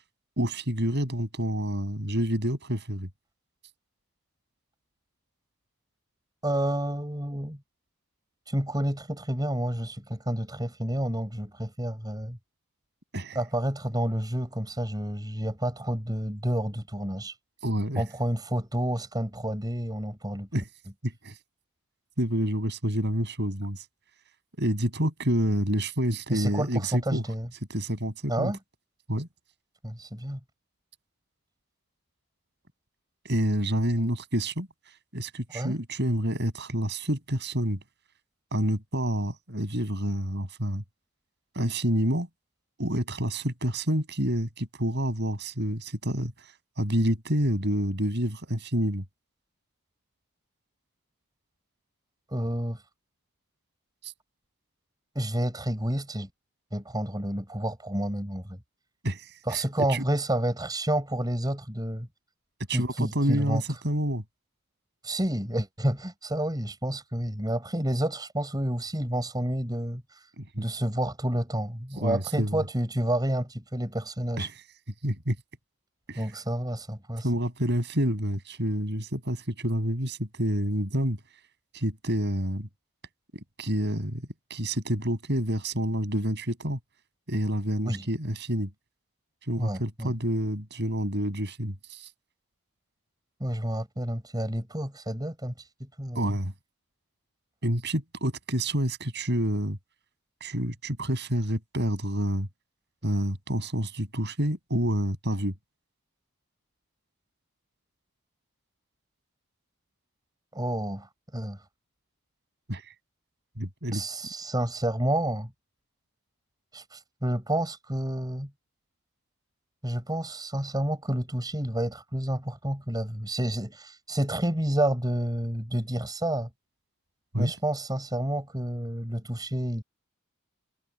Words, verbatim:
ou figurer dans ton euh, jeu vidéo préféré? Euh, Tu me connais très très bien. Moi, je suis quelqu'un de très fainéant, donc je préfère euh, apparaître dans le jeu. Comme ça, je, il n'y a pas trop de d'heures de tournage. Ouais, On prend une photo, scan trois D et on n'en parle plus. c'est vrai, j'aurais choisi la même chose, moi aussi. Et dis-toi que les choix Et c'est quoi étaient le ex pourcentage aequo. des... C'était cinquante Ah ouais? cinquante. Ouais. Ouais, c'est bien. Et j'avais une autre question. Est-ce que Ouais. tu, tu aimerais être la seule personne à ne pas vivre, euh, enfin, infiniment, ou être la seule personne qui, euh, qui pourra avoir ce- cette euh, habilité de, de vivre infiniment? Euh, je vais être égoïste et je vais prendre le, le pouvoir pour moi-même en vrai. Parce Et qu'en tu, vrai, ça va être chiant pour les autres de et tu qui, vas pas qui, qu'ils t'ennuyer à un vont. certain moment. Si, ça oui, je pense que oui. Mais après, les autres, je pense eux aussi, ils vont s'ennuyer de, de se voir tout le temps. Ouais, Après, c'est toi, vrai. tu, tu varies un petit peu les personnages. Donc ça va, ça Ça me passe. rappelle un film. Tu, je sais pas ce que tu l'avais vu. C'était une dame qui était, euh, qui, euh, qui s'était bloquée vers son âge de vingt-huit ans et elle avait un âge Oui, qui est infini. Je me ouais, rappelle ouais. pas de, du nom de, du film. Ouais, je me rappelle un petit à l'époque, ça date un petit peu. Ouais. Ouais. Une petite autre question. Est-ce que tu, euh, tu, tu préférerais perdre euh, euh, ton sens du toucher ou euh, ta vue? Oh, euh, Elle est- elle est- sincèrement, je, je pense que je pense sincèrement que le toucher, il va être plus important que la vue. C'est c'est c'est très bizarre de, de dire ça, mais ouais. je pense sincèrement que le toucher,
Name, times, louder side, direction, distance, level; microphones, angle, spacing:
voice 1, 0.4-3.1 13.1-13.4 17.6-18.0 20.5-20.7 21.0-21.4 22.2-23.8 24.6-27.2 27.7-28.5 29.1-29.3 33.2-34.7 35.1-37.8 38.5-40.8 41.5-42.3 42.8-46.5 46.8-49.0 54.0-54.1 59.0-59.6 59.9-60.0 62.7-64.2 70.4-70.6 72.0-72.6 74.4-74.5 75.0-75.4 76.1-76.3 77.2-81.2 81.7-82.7 83.3-84.2 84.5-86.8 87.3-88.7 89.5-92.1 96.1-96.5 97.6-99.8 100.4-102.5 103.0-105.5 112.7-112.8 113.6-114.0 127.3-127.5, equal, 50° right, 8.0 m, -28 dB
voice 2, 6.4-7.6 8.5-12.4 13.3-17.3 18.0-20.5 26.3-27.5 28.3-28.6 29.8-30.4 35.5-35.7 52.3-52.8 55.1-56.3 56.7-58.6 59.5-62.1 62.7-63.6 65.0-70.2 70.6-74.5 76.2-77.3 87.8-88.0 89.6-90.1 93.4-96.2 110.5-111.6 113.9-115.5 116.7-118.5 119.8-126.5 127.4-129.8, right 1 dB, 20° right, 4.8 m, -30 dB
head